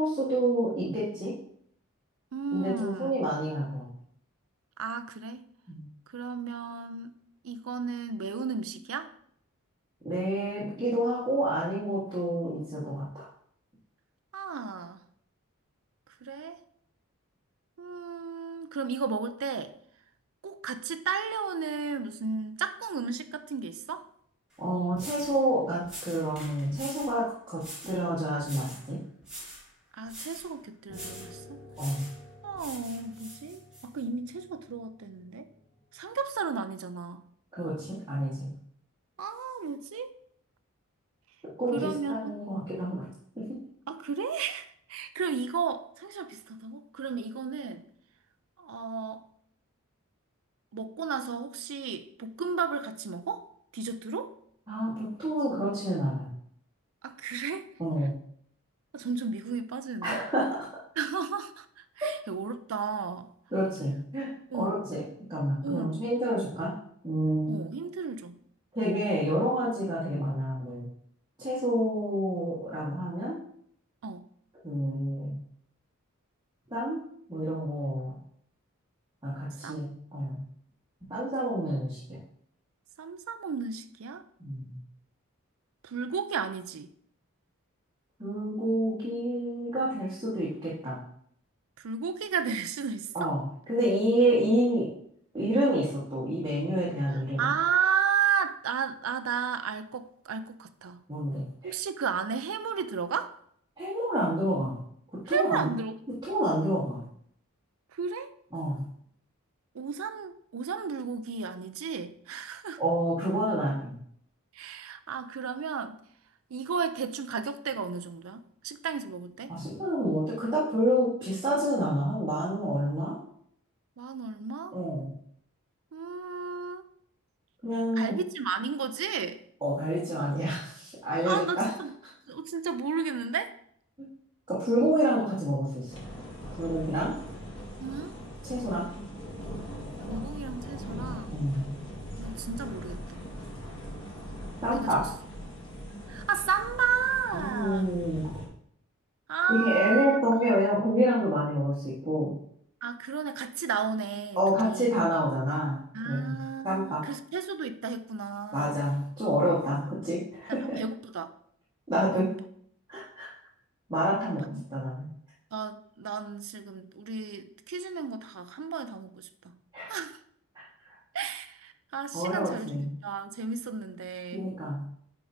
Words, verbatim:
수도 있겠지? 근데 좀 손이 음, 많이 가고. 아, 그래? 음. 그러면 이거는 매운 음식이야? 맵기도 하고 아닌 것도 있을 것 같아. 아, 그래? 음, 그럼 이거 먹을 때 꼭 같이 딸려오는 무슨 짝꿍 음식 같은 게 있어? 어, 채소가 그런 채소가 겉들어져야 좀 맛있지? 아, 채소가 곁들여 들어갔어? 어, 어, 뭐지? 아까 이미 채소가 들어갔다는데? 삼겹살은 아니잖아. 그렇지? 아니지. 아, 뭐지? 꼭 비슷한 그러면, 것 같기도 하고. 아, 그래? 그럼 이거 삼겹살 비슷하다고? 그러면 이거는, 어, 먹고 나서 혹시 볶음밥을 같이 먹어? 디저트로? 아, 보통은 그렇지는 않아요. 아, 그래? 어, 아, 점점 미국에 빠지는데? 야, 어렵다. 그렇지. 어, 어렵지. 잠깐만. 그럼 좀 어, 힌트를 줄까? 어, 음, 힌트를 줘. 되게 여러 가지가 되게 많아. 뭐, 채소라고 하면, 어, 그, 쌈? 뭐 이런 거, 아, 쌈? 같이, 어, 쌈 싸먹는 음식이야. 쌈 싸먹는 식이야? 음. 불고기 아니지? 불고기가 될 수도 있겠다. 불고기가 될 수도 있어? 어, 근데 이, 이 이름이 있어, 또. 이 메뉴에 대한 이름이. 아, 나, 아, 나 알 것, 알 것 같아. 뭔데? 혹시 그 안에 해물이 들어가? 해물은 안 들어가. 보통은 해물 안 들어. 안, 보통은 안 들어가. 그래? 어, 오삼, 오삼 불고기 아니지? 어, 그거는 아니야. 아, 그러면 이거의 대충 가격대가 어느 정도야? 식당에서 먹을 아, 때? 식판은 뭐, 근데 그닥 별로 비싸지는 않아. 한 만 얼마? 만 얼마? 어, 음, 그냥, 갈비찜 아닌 거지? 어, 갈비찜 아니야. 아, 나 진짜, 알려줄까? 어, 진짜 모르겠는데? 그러니까 불고기랑도 같이 먹을 수 있어. 불고기랑 응? 채소랑. 불고기랑 채소랑, 음. 나 진짜 모르겠다. 내가 졌어. 쌈밥. 아, 쌈밥! 음. 이게 아, 애매했던 게 왜냐면 고기랑도 많이 먹을 수 있고, 아, 그러네. 같이 나오네. 어, 같이 그게. 다 나오잖아. 그래서 아, 그래서 쌈밥. 채소도 있다 했구나. 맞아. 좀 어려웠다. 그치? 야, 너 배고프다. 나도 마라탕 먹고 싶다, 나는. 나, 난 지금 우리 퀴즈 낸 거 다 한 번에 다 먹고 싶다. 아, 시간 잘 어려웠지. 죽겠다. 재밌었는데. 그러니까.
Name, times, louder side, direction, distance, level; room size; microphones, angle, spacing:
voice 1, 0.0-1.3 2.5-3.9 5.7-5.9 10.0-13.3 24.6-29.0 31.8-32.1 37.6-38.5 41.6-43.0 43.4-43.5 54.7-56.3 57.8-58.1 60.0-60.5 63.5-65.0 65.3-66.7 67.0-67.6 68.7-70.9 71.4-73.4 74.6-75.4 76.7-77.0 77.3-78.1 79.2-80.4 81.1-82.0 84.4-84.8 88.2-91.0 93.1-94.9 95.3-97.5 101.1-101.7 103.8-104.8 105.3-105.7 106.2-107.0 108.5-108.9 112.8-114.0 119.5-123.2 124.7-125.1 127.6-128.1 129.6-131.7 134.5-136.0 136.6-137.1 138.4-138.8 141.3-141.7 144.6-145.1 147.3-148.3 149.5-152.4 154.4-157.0 158.5-160.8 161.9-162.3 162.9-163.3 163.9-165.1 169.7-169.9 170.5-170.6 172.1-172.9 174.3-174.8, right 1 dB, 20° right, 1.5 m, -28 dB
voice 2, 2.3-3.1 4.8-5.5 6.1-7.2 7.4-9.1 14.3-15.0 16.2-16.6 17.8-19.7 20.4-24.1 30.0-31.6 32.4-35.5 35.9-37.2 39.2-40.1 41.7-42.3 43.9-47.8 48.6-49.2 50.7-54.3 57.0-57.7 58.9-60.2 61.0-63.3 64.5-64.8 65.6-66.0 67.5-68.4 74.0-74.3 79.6-79.9 83.0-84.2 85.8-86.9 91.8-93.3 97.1-101.0 101.6-103.3 105.3-106.0 108.0-108.3 109.7-112.8 114.6-116.0 116.5-119.5 124.0-124.8 125.9-126.8 128.0-129.4 131.2-131.9 132.3-133.6 137.8-138.1 140.1-141.4 142.2-143.3 144.7-145.0 146.1-147.9 149.3-150.2 152.8-154.9 155.9-158.8 160.5-161.3 162.1-162.3 164.5-164.6 165.5-169.6 169.9-170.2 171.1-172.7 173.0-174.5, right 6 dB, 65° right, 0.4 m, -33 dB
sound 1, 24.5-24.6 24.9-25.4 25.8-27.1 27.6-28.0 28.4-28.9 29.2-29.7 30.1-30.5 30.9-31.3 31.7-32.2 32.5-33.8, right 1 dB, 5° right, 2.4 m, -44 dB
Piano, 30.9-36.2, left 2 dB, 40° left, 2.6 m, -52 dB
sound 2, 135.9-148.5, equal, 25° left, 1.7 m, -40 dB
9.8 x 4.6 x 2.7 m
head